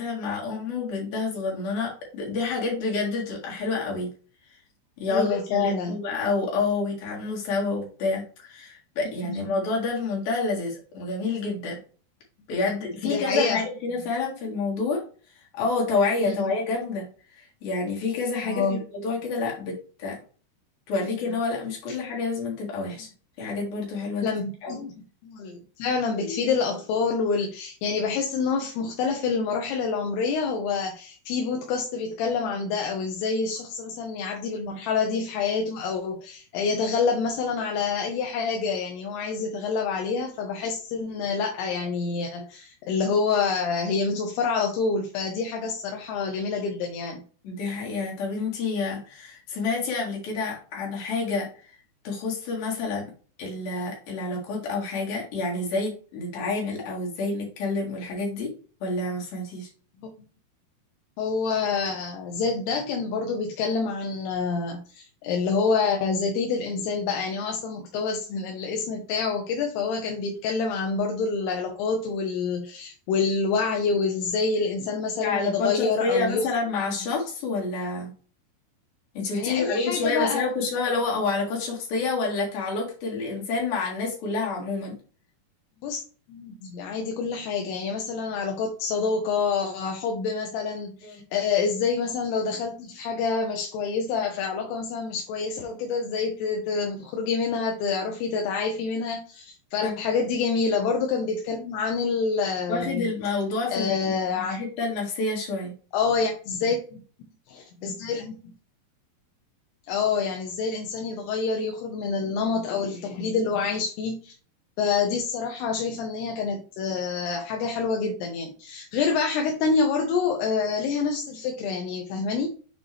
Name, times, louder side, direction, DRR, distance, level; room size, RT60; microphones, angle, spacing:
voice 1, 0.0-4.1 5.0-11.8 12.5-15.0 15.5-17.1 17.3-20.2 20.9-23.1 23.4-24.3 24.6-24.7 34.7-34.8 47.4-51.5 52.0-53.1 53.4-58.5 58.8-59.7 75.2-78.1 79.2-85.0 91.0-91.2 99.8-99.9 102.7-105.7, left 3 dB, 65° left, -2 dB, 3.9 m, -28 dB
voice 2, 5.1-6.0 9.2-9.4 13.0-13.6 16.3-16.6 18.4-18.8 21.0-21.2 24.2-24.9 25.2-47.2 61.2-76.5 79.3-80.5 85.8-86.0 86.3-103.1 103.7-104.6 105.9-107.0 107.5-108.3 109.9-114.3 114.8-122.5, left 5 dB, 80° left, 2 dB, 2.9 m, -27 dB
7.2 x 4.3 x 3.4 m, 0.39 s
omnidirectional pair, 4.7 m